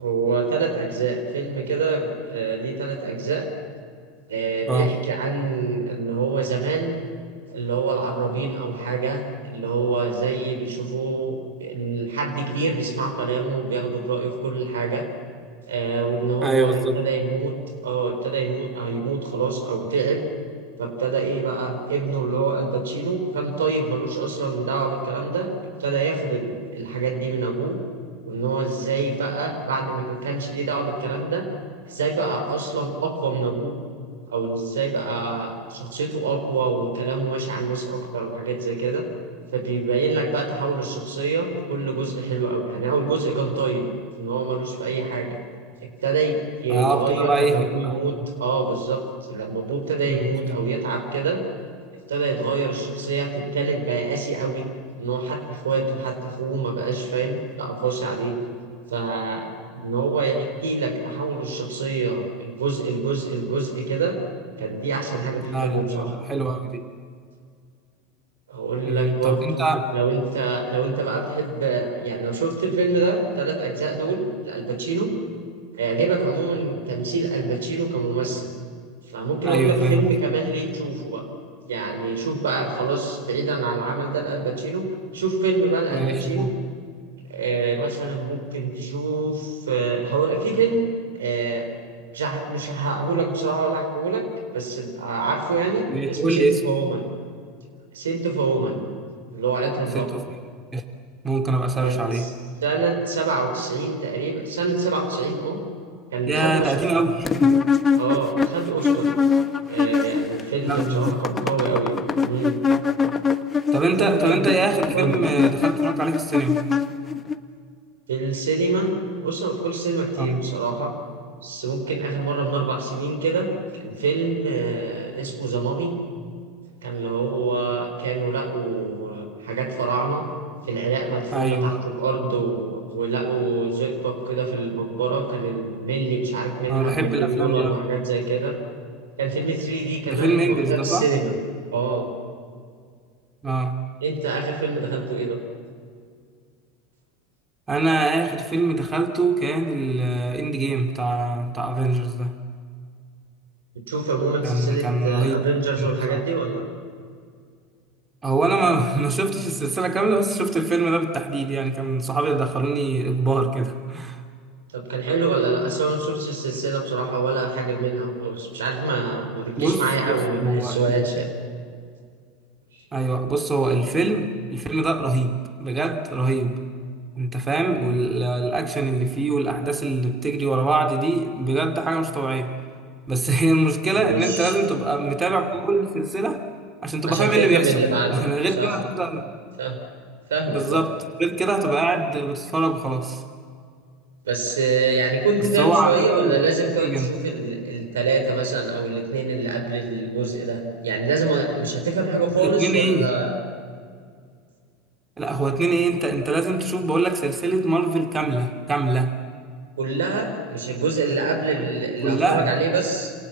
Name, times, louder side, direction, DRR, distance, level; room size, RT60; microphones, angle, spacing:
voice 1, 0.0-3.5 4.3-7.0 7.5-15.1 15.7-17.6 17.8-20.2 20.8-25.5 25.8-27.8 28.3-31.5 31.8-33.8 34.3-39.1 39.5-43.8 44.1-45.4 45.8-51.4 52.1-54.7 55.0-58.3 58.9-59.5 59.7-64.2 64.6-66.1 68.5-75.1 75.8-78.5 79.1-81.2 81.7-84.8 85.1-86.5 87.3-90.9 91.1-91.7 92.1-94.3 94.5-97.1 97.9-98.8 99.3-100.1 101.8-102.3 102.6-105.6 106.1-106.7 107.9-109.1 109.7-111.9 112.2-112.6 114.0-114.5 114.9-115.2 118.1-119.0 119.2-120.9 121.4-126.0 126.8-130.3 130.7-138.6 139.2-141.4 141.7-142.1 144.0-145.4 153.9-156.6 164.7-171.3 177.8-178.0 184.0-184.5 187.1-188.8 189.6-189.8 190.3-190.8 194.2-203.3 209.8-213.1, right 4 dB, 80° right, 7 dB, 4.5 m, -25 dB
voice 2, 16.4-17.0 46.7-48.3 50.1-50.7 65.5-66.8 68.8-69.9 79.4-80.1 85.9-86.6 95.9-96.6 99.9-100.2 100.7-100.8 101.2-102.3 106.3-107.7 110.6-111.3 113.7-116.7 120.2-120.4 131.3-131.8 136.7-137.8 140.1-141.1 143.4-143.8 147.7-152.4 154.4-155.4 155.8-156.2 158.2-164.2 169.6-171.1 172.9-176.6 177.2-182.6 183.1-186.4 186.8-187.8 188.1-189.3 190.5-193.2 195.6-196.5 196.8-197.1 202.4-203.1 205.2-209.2 211.6-211.7 212.0-212.5, right 2 dB, 20° right, 6 dB, 2.5 m, -23 dB
sound 1, 107.3-110.4 110.7-117.4, left 6 dB, 25° left, 1.6 m, -22 dB
28.5 x 27.0 x 7.5 m, 2.1 s
hypercardioid pair, 85°, 0 cm